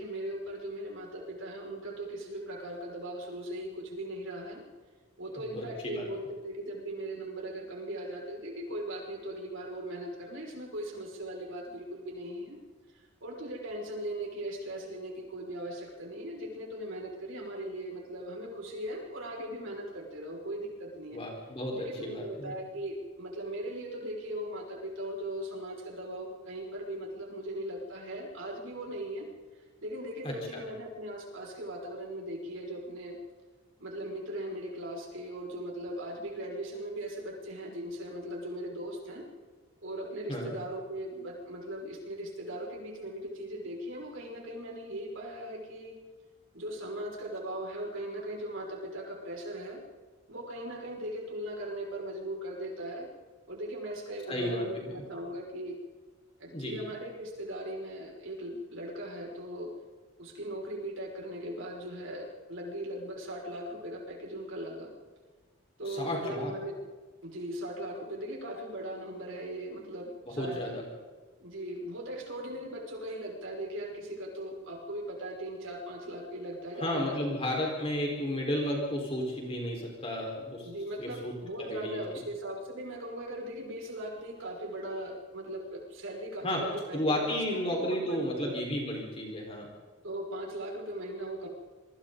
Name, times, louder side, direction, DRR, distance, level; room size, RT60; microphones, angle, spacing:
voice 1, 0.0-4.6 5.2-12.6 12.9-21.2 21.7-29.3 29.8-33.2 33.8-39.3 39.8-45.9 46.5-49.8 50.3-53.1 53.5-55.8 56.4-59.7 60.2-64.9 65.8-66.8 67.2-70.7 71.4-77.3 80.6-88.6 90.0-91.5, right 1 dB, 75° right, -1 dB, 6.0 m, -39 dB
voice 2, 5.5-6.1 21.1-21.8 22.0-22.5 30.2-30.6 40.3-40.6 54.3-55.0 56.5-56.7 65.8-66.5 70.3-70.8 76.8-80.7 81.0-81.3 81.6-82.0 86.4-86.6 86.9-89.7, left 1 dB, 25° left, -1 dB, 4.7 m, -33 dB
28.0 x 23.0 x 4.1 m, 1.4 s
head